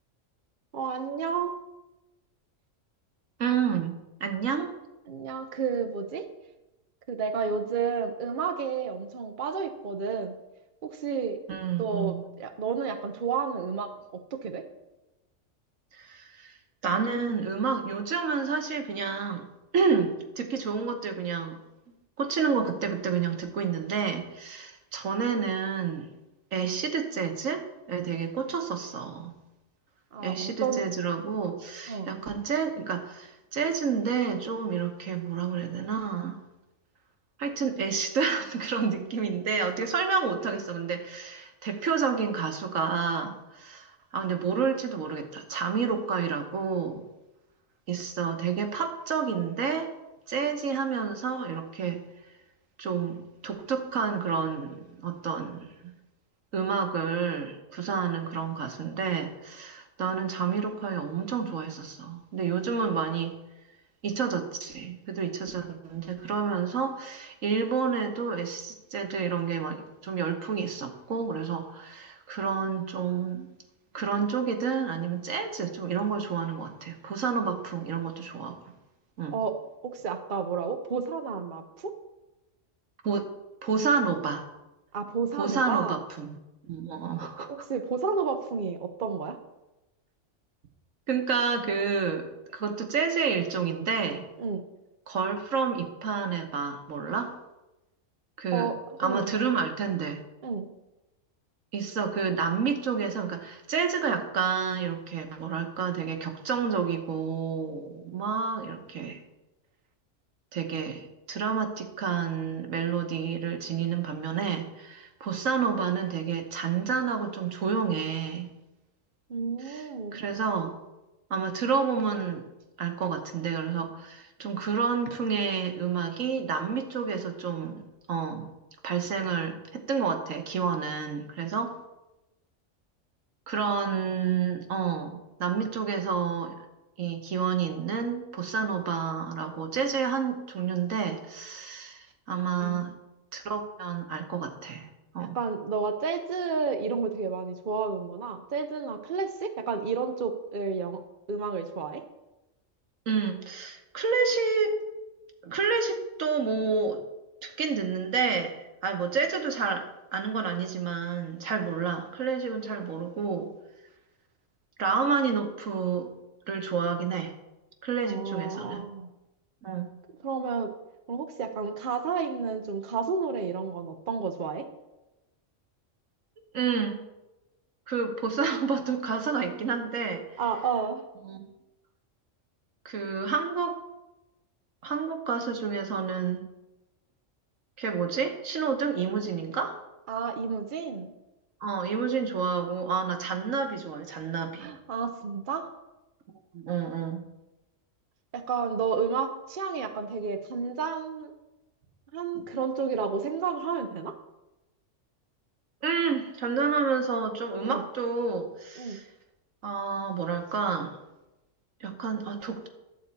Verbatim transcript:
어, 안녕? 응, 안녕? 안녕. 그, 뭐지? 그, 내가 요즘 음악에 엄청 빠져 있거든. 혹시 응, 너, 응. 야, 너는 약간 좋아하는 음악 어떻게 돼? 나는 음악, 요즘은 사실 그냥 듣기 좋은 것들 그냥 꽂히는 거 그때그때 그냥 듣고 있는데, 전에는 애시드 재즈에 되게 꽂혔었어. 아, 애시드 어떤, 재즈라고 어, 약간 재, 그러니까 재즈인데 좀 이렇게 뭐라 그래야 되나? 하여튼 애시드한 그런 느낌인데, 어떻게 설명을 못하겠어. 근데 대표적인 가수가 아, 근데 모를지도 모르겠다. 자미로카이라고 있어. 되게 팝적인데 재즈하면서 이렇게 좀 독특한 그런 어떤 음악을 구사하는 그런 가수인데 나는 자미로카이 엄청 좋아했었어. 근데 요즘은 많이 잊혀졌지. 그래도 잊혀졌는데 그러면서 일본에도 에스제드 이런 게 막 좀 열풍이 있었고 그래서 그런 좀 그런 쪽이든 아니면 재즈 좀 이런 걸 좋아하는 것 같아. 보사노바풍 이런 것도 좋아하고. 응. 어, 혹시 아까 뭐라고? 보사나 마푸? 보 보사노바 아, 보사노바? 보사노바풍. 음, 어. 어, 혹시 보사노바풍이 어떤 거야? 그러니까 그 그것도 재즈의 일종인데 응. 걸 프롬 이파네바 몰라? 그 어, 아마 응, 들으면 알 텐데. 응, 있어. 그 남미 쪽에서, 그러니까 재즈가 약간 이렇게 뭐랄까 되게 격정적이고 막 이렇게 되게 드라마틱한 멜로디를 지니는 반면에 보사노바는 되게 잔잔하고 좀 조용해. 음, 그래서 아마 들어보면 알 것 같은데 그래서 좀 그런 풍의 음악이 남미 쪽에서 좀 어, 발생을 했던 것 같아. 기원은. 그래서 그런, 어, 남미 쪽에서 이 기원이 있는 보사노바라고 재즈의 한 종류인데 아마 들어보면 알 것 같아. 어. 약간 너가 재즈 이런 걸 되게 많이 좋아하는구나. 재즈나 클래식? 약간 이런 쪽을 영, 음악을 좋아해? 음, 클래식, 클래식도 뭐 듣긴 듣는데, 아니 뭐 재즈도 잘 아는 건 아니지만 잘 몰라. 클래식은 잘 모르고 라흐마니노프를 좋아하긴 해. 클래식 중에서는. 어, 어. 그러면 그럼 혹시 약간 가사 있는 좀 가수 노래 이런 건 어떤 거 좋아해? 음. 그 보사노바도 가사가 있긴 한데 아, 어. 어, 그 한국 한국 가수 중에서는 걔 뭐지? 신호등 이무진인가? 아, 이무진? 어 이무진 좋아하고 아 나 잔나비 좋아해 잔나비. 아, 진짜? 어 어. 약간 너 음악 취향이 약간 되게 잔잔한 그런 쪽이라고 생각을 하면 되나? 음 잔잔하면서 좀 응, 음악도 응. 아 뭐랄까 약간 아 독특해.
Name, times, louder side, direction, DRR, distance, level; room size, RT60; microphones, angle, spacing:
voice 1, 0.7-1.6 5.1-6.3 7.1-10.4 10.8-11.4 11.8-14.7 30.1-30.8 31.9-32.1 79.3-79.6 79.8-82.0 84.9-86.0 87.4-89.4 94.4-94.6 98.5-99.4 100.4-100.7 119.3-120.2 142.6-142.9 145.2-151.0 151.3-152.0 168.0-169.1 170.2-170.7 171.1-174.7 180.4-181.0 190.1-191.1 194.6-195.7 198.3-201.3 202.1-204.1 207.6-207.8 208.8-209.0, right 6 dB, 45° right, 7 dB, 0.9 m, -31 dB
voice 2, 3.4-3.9 4.2-4.7 11.5-12.2 15.9-16.6 16.8-19.5 19.7-21.6 22.2-26.1 26.5-29.3 30.2-36.4 37.4-43.9 44.1-47.0 47.9-49.9 50.3-52.0 52.8-55.9 56.5-63.3 64.0-73.5 73.9-78.6 79.2-79.4 83.0-83.3 83.6-84.4 85.4-86.4 86.7-87.5 91.1-94.3 95.1-97.3 98.4-98.7 99.0-100.2 101.7-109.2 110.5-118.5 119.6-119.8 120.1-120.7 121.3-122.4 122.8-128.5 128.8-131.8 133.5-136.6 137.0-142.9 143.3-144.9 145.1-145.4 153.1-154.8 155.4-157.0 157.4-159.9 160.1-163.5 164.8-166.1 166.5-167.3 167.8-168.8 169.6-169.9 176.4-177.0 177.9-180.2 181.2-181.5 182.8-183.8 184.8-186.4 187.8-189.8 191.6-194.7 196.5-197.2 205.8-209.0 209.6-210.9 211.8-212.7, right 6 dB, 85° right, 5 dB, 1.5 m, -29 dB
11.5 x 4.3 x 8.1 m, 0.99 s
omnidirectional pair, 1.3 m